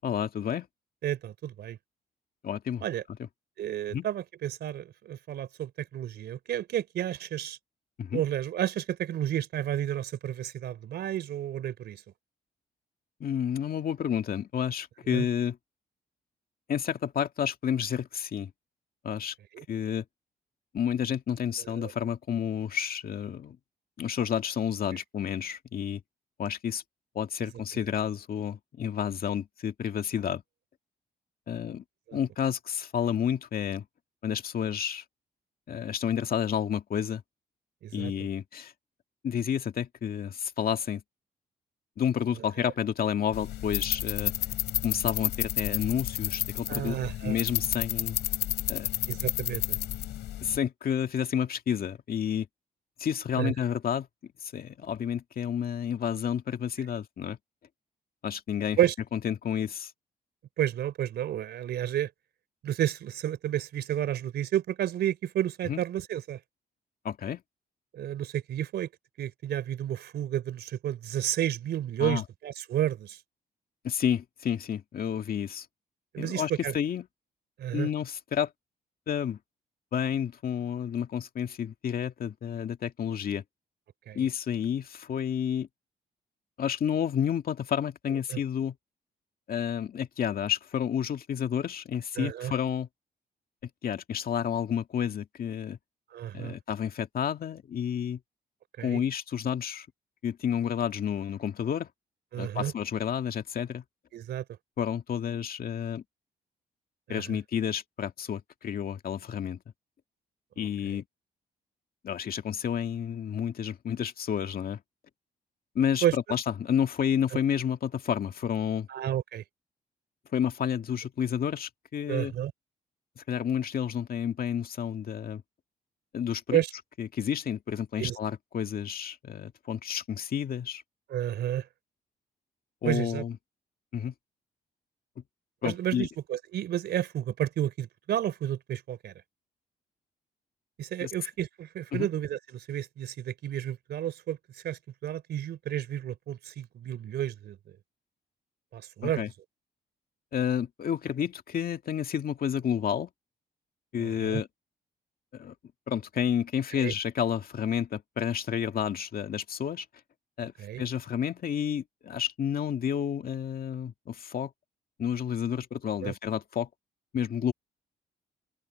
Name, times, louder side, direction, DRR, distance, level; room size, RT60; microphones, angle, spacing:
voice 1, 0.0-0.7 2.4-2.8 3.9-4.1 8.0-8.2 13.2-15.6 16.7-18.5 19.0-19.3 19.7-20.0 20.7-23.6 24.0-26.0 26.4-26.8 27.1-30.4 31.5-31.8 32.1-33.8 34.2-35.0 35.7-37.2 37.9-38.7 39.2-41.0 42.0-44.3 44.8-47.0 47.2-48.2 48.7-48.9 50.4-52.5 53.0-54.1 54.4-57.4 58.2-58.8 59.1-59.9 65.7-65.8 67.0-67.4 72.0-72.2 73.8-75.7 76.2-77.1 77.7-78.5 79.1-79.4 79.9-83.4 84.1-85.7 86.6-88.8 89.5-92.9 93.8-95.8 96.3-98.2 98.8-99.9 100.2-101.9 102.4-103.8 104.8-106.0 107.1-109.6 110.6-111.0 112.0-114.8 115.8-118.9 120.3-122.3 123.2-125.4 126.1-126.6 127.0-130.8 132.8-133.4 133.9-134.1 135.6-136.1 141.0-141.1 141.9-142.1 149.0-149.3 150.3-153.1 153.9-154.5 155.3-155.5 155.9-159.9 160.4-164.5 165.0-166.7 167.1-167.5, left 8 dB, 60° left, 2.2 m, -30 dB
voice 2, 1.0-1.8 2.8-3.0 3.6-7.6 8.1-12.0 15.1-15.3 19.5-19.6 21.6-21.8 27.7-27.9 32.1-32.2 37.8-38.1 42.6-42.7 46.7-47.4 49.1-49.8 53.4-53.5 58.8-58.9 60.6-62.1 62.6-66.4 67.9-68.9 69.2-73.2 76.1-76.7 77.6-77.9 84.1-84.2 88.3-88.4 92.2-92.5 96.1-96.5 98.8-99.0 102.3-102.7 104.1-104.4 107.1-107.2 110.6-110.7 116.0-116.2 118.9-119.4 122.1-122.5 126.5-126.7 128.0-128.2 131.1-131.6 132.8-133.2 135.6-139.1 140.8-144.4 144.6-147.6 148.7-149.2 154.0-154.4 156.8-156.9 160.6-160.8 166.0-166.1, right 11 dB, 80° right, 4.1 m, -31 dB
sound 1, 43.3-50.6, left 13 dB, 85° left, 4.3 m, -31 dB
open air
cardioid pair, 85°, 17 cm